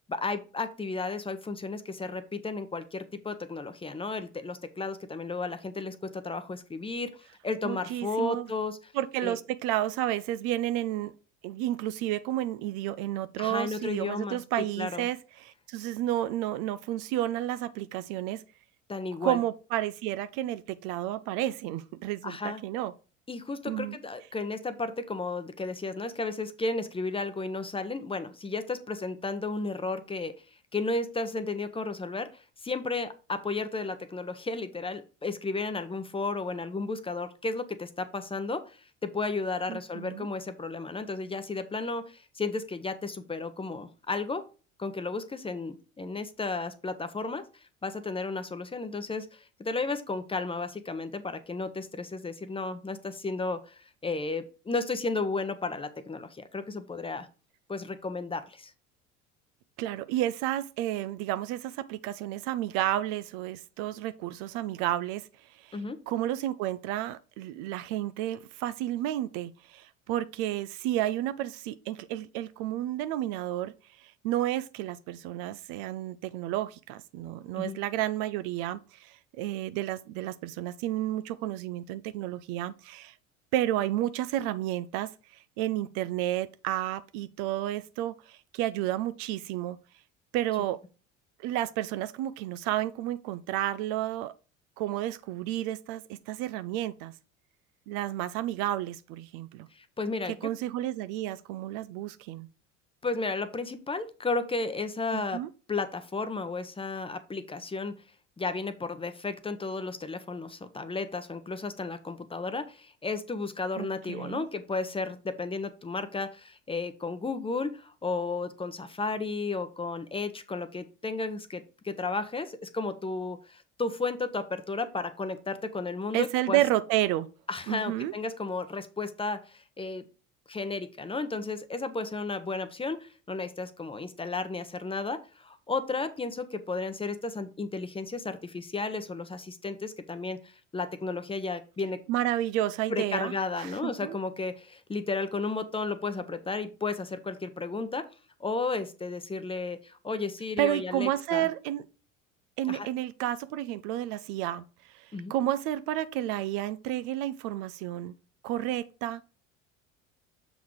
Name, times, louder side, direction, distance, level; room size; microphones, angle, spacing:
voice 1, 0.1-8.9 9.2-9.4 13.4-14.4 14.8-15.1 18.9-19.4 22.2-22.6 23.3-30.3 30.7-44.4 44.8-47.4 47.8-57.3 57.7-58.7 65.7-66.0 77.6-77.8 99.8-100.5 103.0-105.4 105.7-107.9 108.4-126.6 127.5-130.0 130.5-142.0 142.9-148.0 148.4-151.5 152.7-152.9 155.1-155.3, left 3 dB, 15° left, 0.8 m, -33 dB
voice 2, 7.6-8.5 8.9-11.1 11.4-18.4 19.2-22.9 23.7-24.0 39.7-40.3 59.8-65.3 65.6-65.8 66.1-83.1 83.5-89.8 90.3-90.8 91.4-94.3 94.8-97.1 97.9-99.7 100.4-102.5 105.1-105.5 113.8-114.5 126.1-127.3 127.7-128.1 142.1-144.2 150.6-151.9 152.6-158.1 158.4-159.3, right 13 dB, 50° right, 0.5 m, -31 dB
6.9 x 3.9 x 4.7 m
figure-of-eight pair, 65°, 38 cm